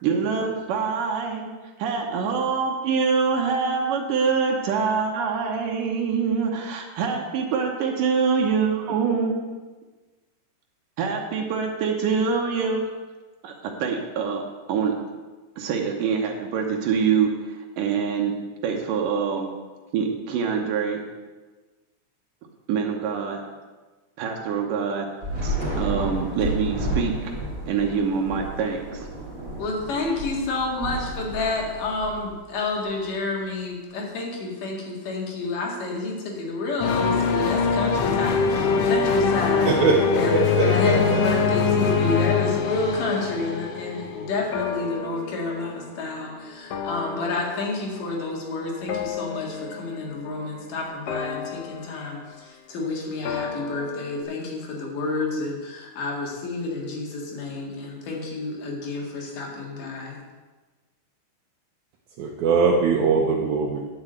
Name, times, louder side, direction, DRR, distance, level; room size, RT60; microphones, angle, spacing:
voice 1, 0.0-1.5 1.8-9.4 11.0-12.9 13.4-15.0 15.6-18.3 18.6-19.6 19.9-21.0 22.7-23.4 24.2-25.1 25.4-27.2 27.7-29.1, right 6 dB, 90° right, 1 dB, 2.7 m, -25 dB
Thunder / Rain, 25.2-32.7, right 1 dB, 25° right, 3.0 m, -31 dB
voice 2, 29.6-39.7 40.2-60.2, left 3 dB, 85° left, -1 dB, 3.6 m, -29 dB
sound 1, 36.8-46.2 46.5-47.9 48.9-49.9 51.1-51.8 53.2-54.2, left 5 dB, 65° left, 1.7 m, -25 dB
voice 3, 39.7-41.2 62.2-63.8, right 5 dB, 70° right, -1 dB, 2.2 m, -22 dB
9.4 x 6.2 x 7.9 m, 1.3 s
omnidirectional pair, 3.7 m